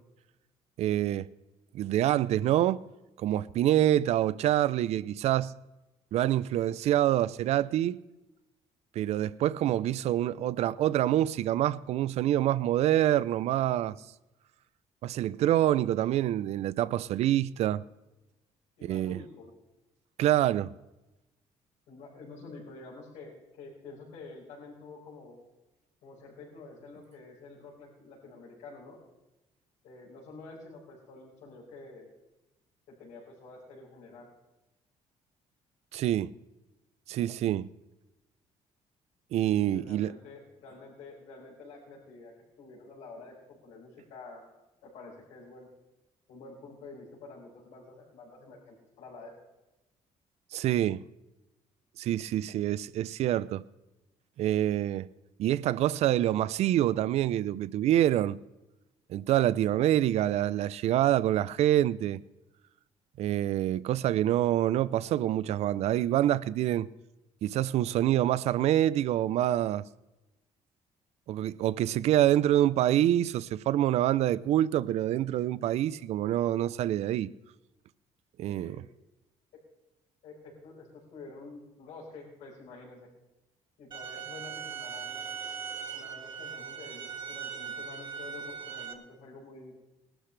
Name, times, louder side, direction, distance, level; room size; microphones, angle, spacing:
voice 1, 0.8-1.3 1.7-2.8 3.2-5.5 6.1-8.0 9.0-14.0 15.0-17.8 18.8-19.2 20.2-20.7 35.9-36.3 37.1-37.7 39.3-40.1 50.5-51.0 52.0-53.6 54.4-55.1 55.4-58.4 59.1-62.2 63.2-66.9 67.4-69.8 71.3-77.3 78.4-78.8, right 12 dB, 60° right, 0.5 m, -26 dB
voice 2, 18.8-19.5 21.9-25.4 26.0-29.0 29.8-32.1 32.9-34.3 39.7-43.3 43.6-44.4 44.8-45.7 46.3-49.3 78.4-78.8 80.2-80.3 80.6-83.1 83.8-85.3 85.9-89.7, left 3 dB, 90° left, 4.9 m, -48 dB
sound 1, 83.9-88.9, right 7 dB, 40° right, 1.7 m, -39 dB
20.5 x 12.5 x 3.3 m
cardioid pair, 160°, 12 cm